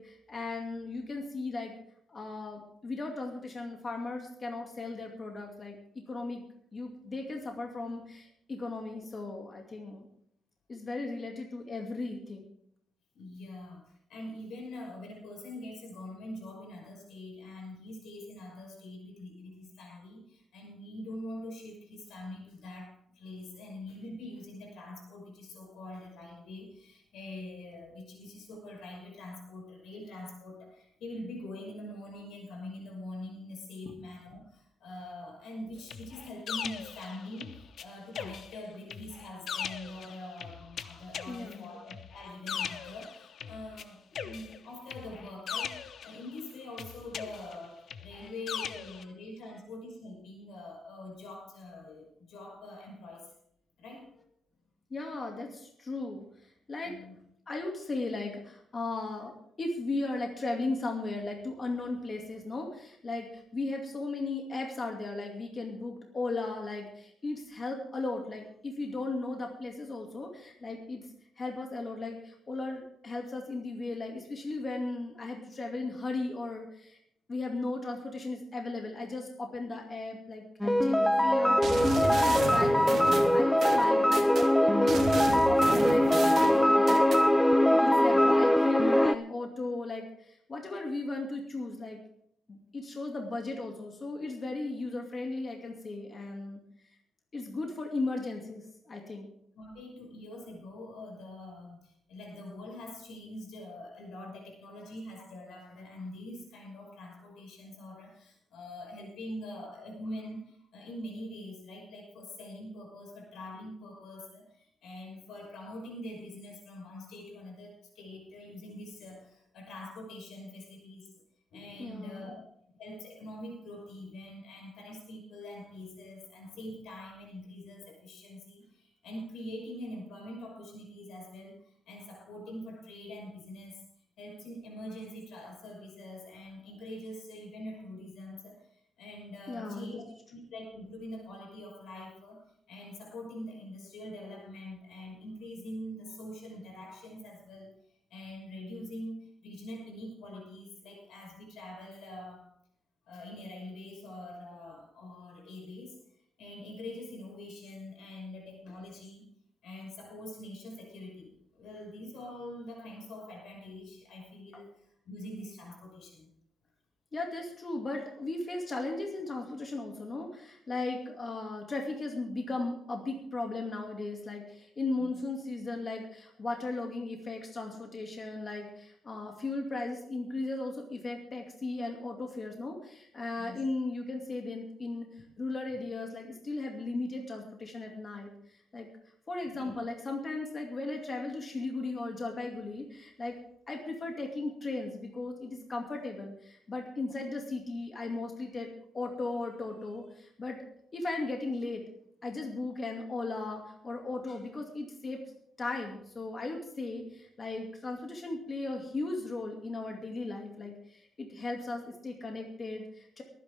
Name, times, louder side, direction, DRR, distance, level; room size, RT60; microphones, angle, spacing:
voice 1, 0.0-1.7 2.1-6.4 6.7-10.1 10.7-12.5 41.3-41.7 48.2-48.3 54.9-57.0 57.5-59.3 59.6-77.0 77.3-87.1 87.6-92.0 92.5-96.6 97.3-99.3 121.8-122.4 139.5-139.9 164.5-164.6 167.1-188.3 188.7-188.9 189.3-193.3 193.7-200.6 200.9-201.8 202.2-205.2 205.6-213.2, left 2 dB, 35° left, 1 dB, 2.5 m, -37 dB
voice 2, 13.1-45.7 46.0-53.3 53.8-54.0 56.8-57.1 99.5-121.1 121.5-122.4 122.8-133.8 134.2-147.8 148.1-152.5 153.1-156.0 156.4-159.3 159.6-166.3 175.0-175.1 183.4-183.6 189.5-189.7, left 1 dB, 85° left, 1 dB, 5.8 m, -44 dB
sound 1, 35.9-37.8 38.1-43.8 44.1-46.4 46.8-49.0, left 7 dB, 65° left, 0.8 m, -40 dB
sound 2, 80.6-89.2, left 1 dB, 5° left, 0.5 m, -23 dB
sound 3, 81.6-84.5 84.9-87.2, right 4 dB, 50° right, 2.6 m, -34 dB
23.5 x 10.0 x 3.6 m, 0.70 s
cardioid pair, 125°, 0 cm